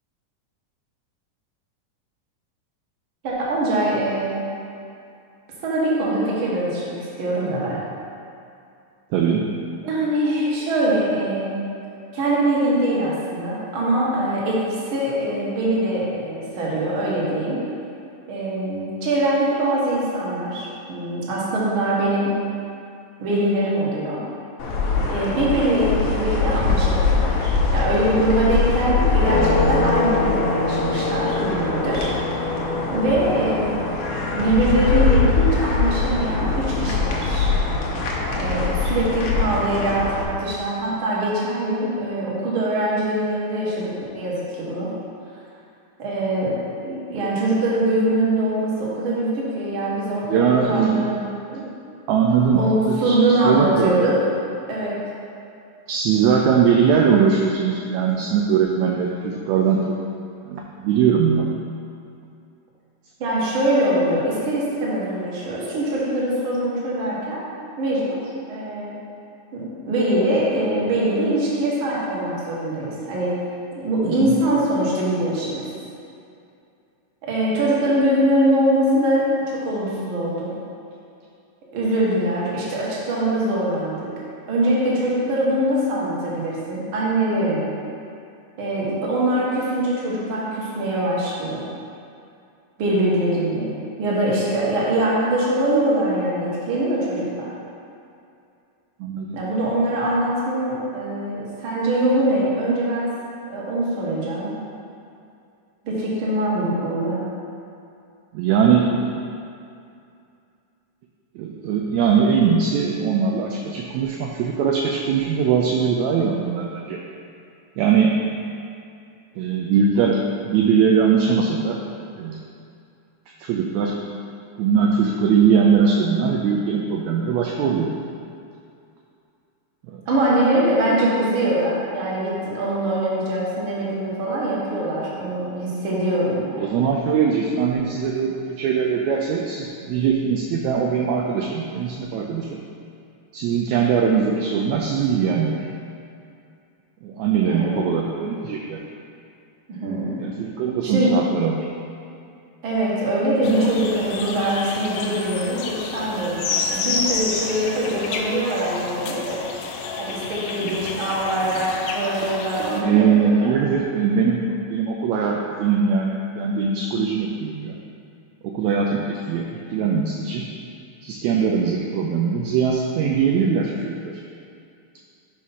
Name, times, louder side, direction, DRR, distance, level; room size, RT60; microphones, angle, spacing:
voice 1, 3.2-4.4 5.6-7.8 9.8-11.6 12.1-17.6 18.3-22.3 23.2-24.2 25.1-32.1 32.9-33.8 34.3-37.5 38.3-44.9 46.0-46.5 46.8-51.2 51.5-51.7 52.5-54.2 54.7-55.0 63.2-67.4 67.8-68.2 68.5-69.0 69.5-73.4 73.7-75.6 77.2-80.5 81.7-84.1 84.5-87.7 88.6-91.7 92.8-93.7 94.0-97.5 99.3-103.1 103.5-104.5 105.8-107.2 130.1-136.6 147.4-147.8 149.7-150.1 150.8-151.1 152.6-156.4 156.7-159.4 160.0-163.5, right 1 dB, 50° right, -6 dB, 1.7 m, -23 dB
voice 2, 9.1-9.4 50.2-51.0 52.1-52.6 52.9-54.0 55.9-59.9 60.4-61.5 74.0-74.3 99.0-99.4 108.3-109.0 111.3-117.0 117.8-118.1 119.4-120.2 120.5-121.8 122.2-122.4 123.4-124.0 124.6-127.9 129.9-130.0 136.6-142.6 143.3-145.6 147.0-148.8 150.2-151.6 160.6-160.8 162.6-164.4 164.7-167.7 168.4-170.5 171.0-174.2, right 6 dB, 80° right, -1 dB, 1.6 m, -21 dB
sound 1, 24.6-40.2, left 4 dB, 70° left, 1.6 m, -22 dB
sound 2, 153.4-162.8, left 5 dB, 85° left, 2.2 m, -29 dB
5.6 x 4.7 x 5.6 m, 2.5 s
omnidirectional pair, 3.7 m